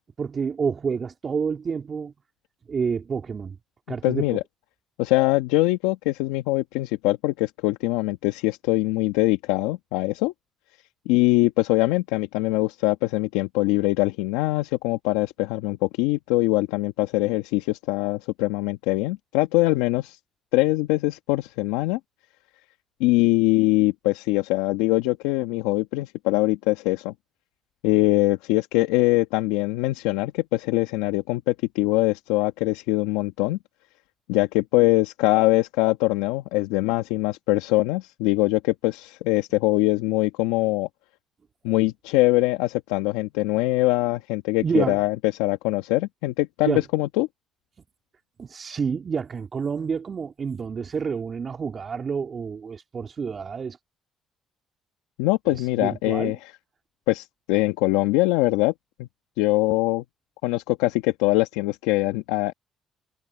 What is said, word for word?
porque o juegas todo el tiempo eh, Pokémon, cartas Pues de mira, Pokémon. o sea, yo digo que ese es mi hobby principal porque es que últimamente sí estoy muy dedicado a eso. Y pues obviamente a mí también me gusta pues en mi tiempo libre ir al gimnasio como para despejarme un poquito, igual también para hacer ejercicio está supremamente bien. Trato de al menos tres veces por semana y pues sí, o sea, digo yo que mi hobby principal ahorita es eso. Eh, sí, es que eh, también mencionar que pues el escenario competitivo de esto ha crecido un montón, ya que pues cada vez, cada torneo es de más y más personas. Digo yo que pues este hobby es muy como muy chévere aceptando gente nueva, gente que Ya, quiera empezar a conocer, gente tal ya, vez como tú. sí, y acá en Colombia, como en dónde se reúnen a jugarlo, o es por ciudades, No, pues es mira, virtual. eh, pues en Colombia, la verdad, yo conozco casi que todas las tiendas que hay,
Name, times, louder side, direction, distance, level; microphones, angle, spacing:
voice 1, 0.2-2.1 2.7-3.6 3.9-4.4 44.6-45.0 46.7-46.8 48.4-53.8 55.5-56.3, right 6 dB, 45° right, 2.7 m, -28 dB
voice 2, 4.0-4.4 5.0-10.3 11.0-20.2 20.5-22.0 23.0-27.1 27.8-33.6 34.3-40.9 41.6-47.3 55.2-56.4 57.1-58.7 59.0-59.1 59.4-60.0 60.4-62.5, left 19 dB, 85° left, 1.3 m, -23 dB
supercardioid pair, 65°, 0 cm